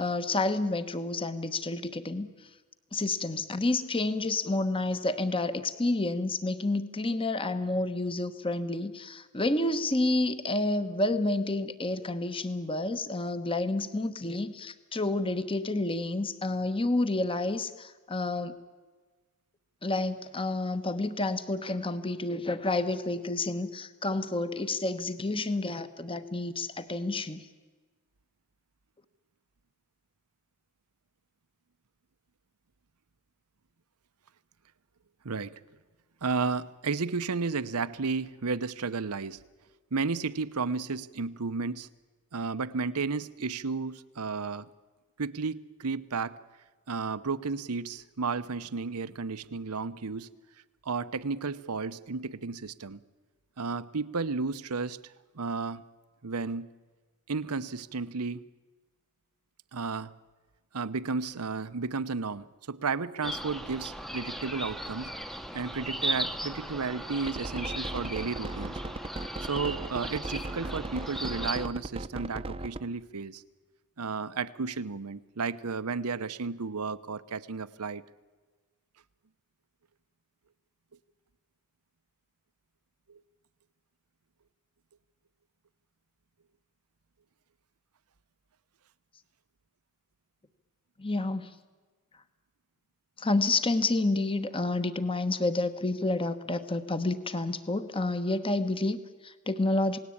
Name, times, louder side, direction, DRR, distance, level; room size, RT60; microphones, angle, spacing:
voice 1, 0.0-2.3 2.9-18.6 19.8-27.4 91.0-91.5 93.2-100.0, left 2 dB, 25° left, 11 dB, 1.2 m, -29 dB
voice 2, 35.2-35.5 36.2-39.4 39.9-41.9 42.3-44.7 45.2-46.4 46.9-50.3 50.8-53.0 53.6-55.0 55.3-55.8 56.2-56.7 57.3-58.4 59.7-60.1 60.7-68.8 69.4-73.4 74.0-78.0 83.1-83.2, right 4 dB, 80° right, 14 dB, 0.9 m, -33 dB
sound 1, 63.2-71.7, right 1 dB, ahead, 1.0 m, -37 dB
sound 2, 67.3-72.8, right 2 dB, 25° right, 0.8 m, -37 dB
28.0 x 18.5 x 8.7 m, 1.3 s
head